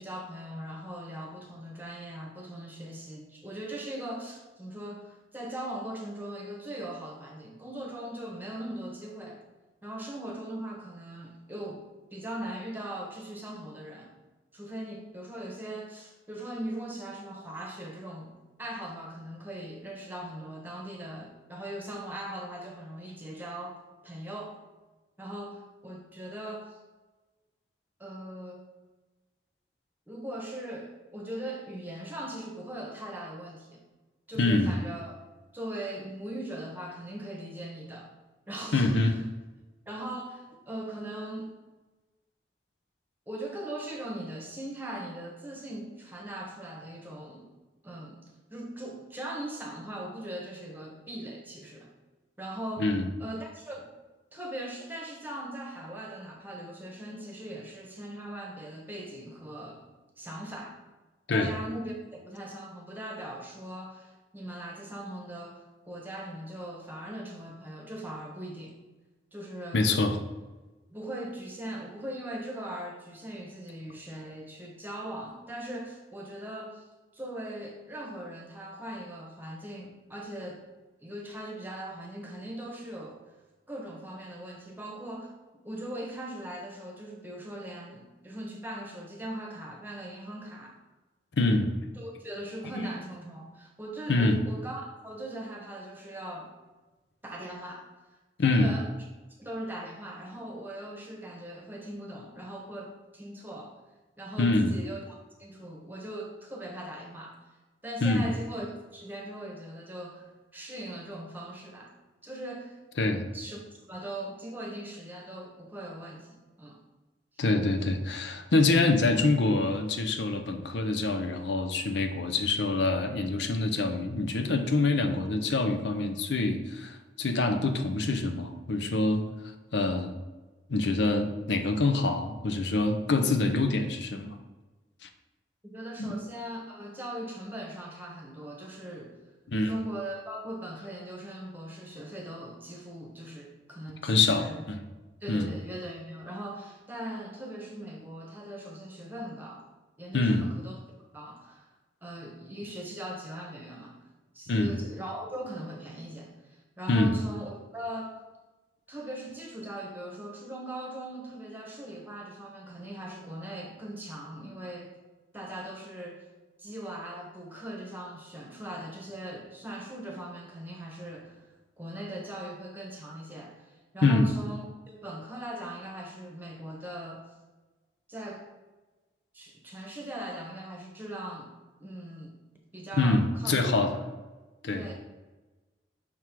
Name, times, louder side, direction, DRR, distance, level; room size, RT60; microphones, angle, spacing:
voice 1, 0.0-9.4 9.8-11.8 12.1-14.1 14.5-18.3 18.6-24.6 25.2-26.8 28.0-28.7 30.1-33.8 34.3-35.2 35.5-38.1 38.5-39.2 39.9-41.5 43.3-47.5 47.8-48.2 48.5-51.9 52.4-52.9 53.2-53.9 54.3-59.9 60.2-60.8 61.3-68.7 69.3-69.8 70.9-76.8 77.1-80.6 81.0-83.2 83.7-85.3 85.6-90.8 92.0-96.5 97.2-97.9 98.4-98.9 99.4-103.7 104.2-107.4 107.8-111.9 112.2-112.8 113.3-113.6 113.9-116.8 117.4-117.5 135.6-139.2 139.7-144.6 145.2-149.7 150.0-150.8 151.1-151.7 152.0-154.0 154.3-158.2 158.9-164.9 165.3-166.2 166.6-171.5 171.8-177.2 178.1-178.5 179.3-181.5 181.8-182.4 182.7-183.6 183.9-184.0 184.7-184.9, right 1 dB, 10° right, -1 dB, 0.9 m, -40 dB
voice 2, 34.4-34.8 38.7-39.2 52.8-53.1 61.3-61.5 69.7-70.2 91.3-91.8 92.7-92.9 94.1-94.4 98.4-98.7 104.4-104.7 108.0-108.2 113.0-113.3 117.4-129.3 129.7-130.2 130.7-134.4 135.0-135.1 136.0-136.1 139.5-139.7 144.0-144.8 145.3-145.5 150.1-150.4 154.5-154.7 156.9-157.1 174.0-174.3 183.0-184.0 184.6-184.8, left 2 dB, 80° left, 7 dB, 0.6 m, -25 dB
6.0 x 3.6 x 4.5 m, 1.2 s
head